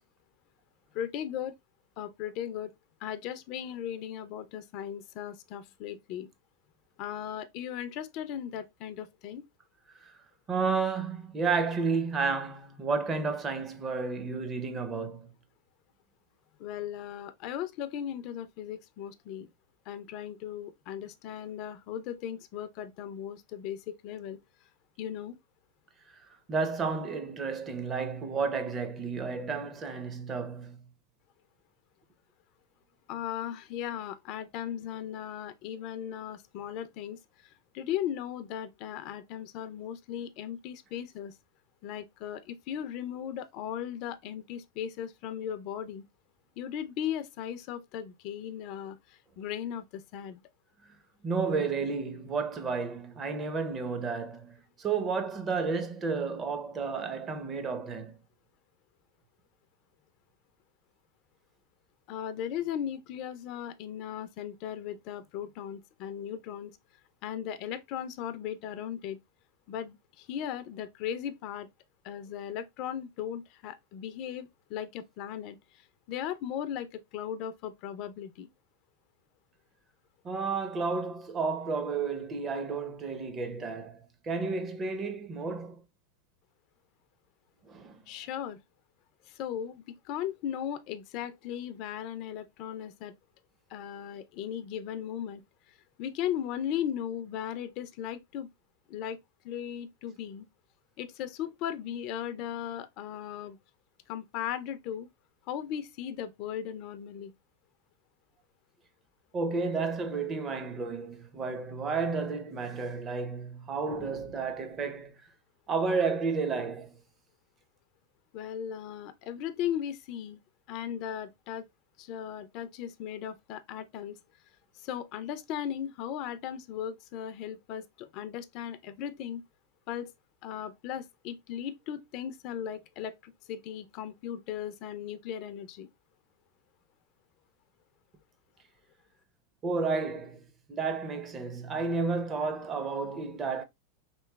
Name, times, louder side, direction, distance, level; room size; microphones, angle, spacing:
voice 1, 0.9-1.5 2.0-2.7 3.0-6.3 7.0-9.4 16.6-19.5 19.9-24.4 25.0-25.4 33.1-41.4 41.8-46.0 46.6-50.4 62.1-66.7 67.2-69.2 69.7-71.7 72.0-75.6 76.1-78.5 88.1-88.6 89.3-93.1 93.7-95.4 96.0-98.5 98.9-99.2 99.4-100.4 101.0-103.6 104.1-105.1 105.5-107.3 118.3-120.4 120.7-121.6 122.0-124.1 124.8-129.4 129.9-130.1 130.4-135.9, left 10 dB, 50° left, 0.3 m, -37 dB
voice 2, 10.5-15.3 26.5-30.8 51.2-58.2 80.2-84.0 84.2-85.8 87.7-88.0 109.3-115.1 115.7-116.9 139.6-140.4 140.7-143.6, right 4 dB, 25° right, 0.5 m, -31 dB
3.0 x 2.9 x 2.2 m
hypercardioid pair, 120°, 0 cm